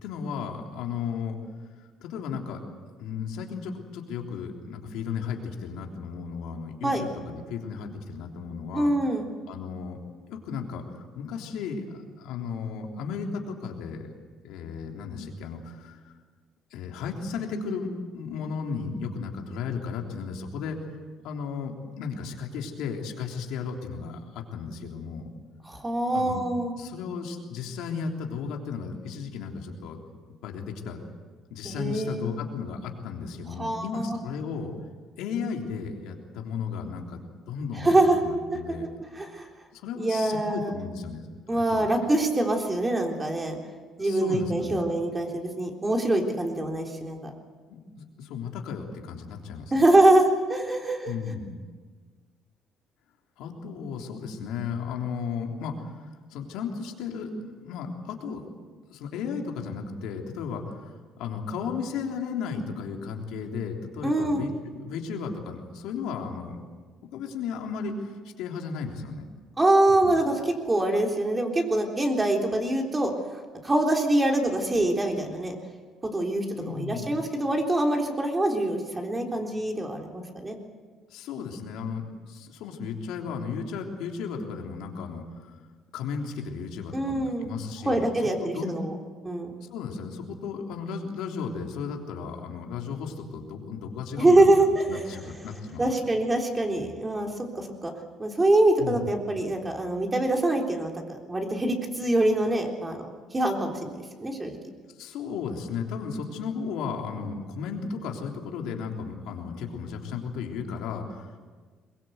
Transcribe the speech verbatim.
てのは、あの、例えばなんか、うん、最近ちょちょっとよくなんかフィードに入ってきてるなって思うのは、あの、はい。YouTube とかにフィードに入ってきてるなと思うのうは、ん。あの、よくなんか昔、ああの、アメリカとかで、ええ、なんでしたっけ、あの、ええ、配達されてくるものによくなんか捉えるからっていうので、そこで、あの、何か仕掛けして、仕返ししてやろうっていうのがあったんですけども、あの、はあ。それをし実際にやった動画っていうのが一時期なんかちょっといっぱい出てきた、実際にした動画っええ。ていうのがあったんですけども、は今それあ。を エーアイ でやったものがなんかどんどん出てきてるので、それいや、はすごいと思うんですよね、やっぱまあ、り。楽してますよね、なんかね。自分そうなんですよ。の意見表明に関して別に面白いって感じでもないし、なんか。ん、そう、またかよって感じになっちゃいますね。うん。あと、そうですね、あの、ま、そのちゃんとしてる、まあ、あと、その エーアイ とかじゃなくて、例えば、あの、顔見せられないとかいう関係で、例うえば、ん。V VTuber とかの、そういうのは、あの、僕は別にあんまり否定派じゃないんですよね。ああ、ま、だから結構あれですよね。でも結構なんか現代とかで言うと、顔出しでやるのが誠意だみたいなね、ことを言う人とかもいらっしゃいますけど、割とあんまりそこら辺は重要視されない感じではありますかね。そうですね、あの、そもそも言っちゃえば、あの、ユーチャー YouTuber とかでもなんかあの、仮面つけてる YouTuber うとかもいん、ますし、声だけでやってるそこと人とかも、うん。そうなんですよね。そこと、あの、ラジラジオでそれだったら、あの、ラジオホストとどこどこが違うんだって話になってしまなってしまうんですよね。確かに確かに。ああ、そっかそっか。ま、そういう意味とかだとやっうん。ぱりなんか、あの、見た目出さないっていうのは、なんか割とへ理屈寄りのね、あの、批判かもしんないですよね、正直。そうですね、多分そっちの方は、あの、コメントとかそういうところでなんか、あの、結構無茶苦茶なこと言うから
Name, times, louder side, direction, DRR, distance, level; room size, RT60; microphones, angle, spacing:
voice 1, 0.0-1.4 1.8-2.6 3.0-8.9 9.5-10.0 10.3-10.8 11.1-14.1 14.4-16.1 16.7-20.8 21.2-25.3 26.1-26.5 26.8-30.0 30.4-31.0 31.5-34.7 35.2-38.9 39.7-41.9 44.0-44.9 47.7-49.8 51.1-51.5 53.4-55.9 56.3-58.4 58.9-66.6 67.1-69.3 70.0-70.2 76.6-77.1 81.1-85.5 85.9-88.1 88.5-88.8 89.6-94.4 94.9-96.0 98.8-99.1 105.0-111.4, left 6 dB, 90° left, 2 dB, 3.4 m, -35 dB
voice 2, 8.7-9.3 25.6-26.7 31.6-32.3 33.6-34.2 37.8-38.2 38.5-38.6 39.1-39.5 40.0-40.8 41.5-43.6 44.0-47.3 49.7-51.1 64.0-64.4 69.6-75.6 76.0-80.5 86.9-87.6 87.9-88.9 89.2-89.6 94.2-95.0 95.8-97.9 98.2-104.6, right 1 dB, 20° right, 2 dB, 3.7 m, -24 dB
22.0 x 22.0 x 8.1 m, 1.5 s
cardioid pair, 110°, 0 cm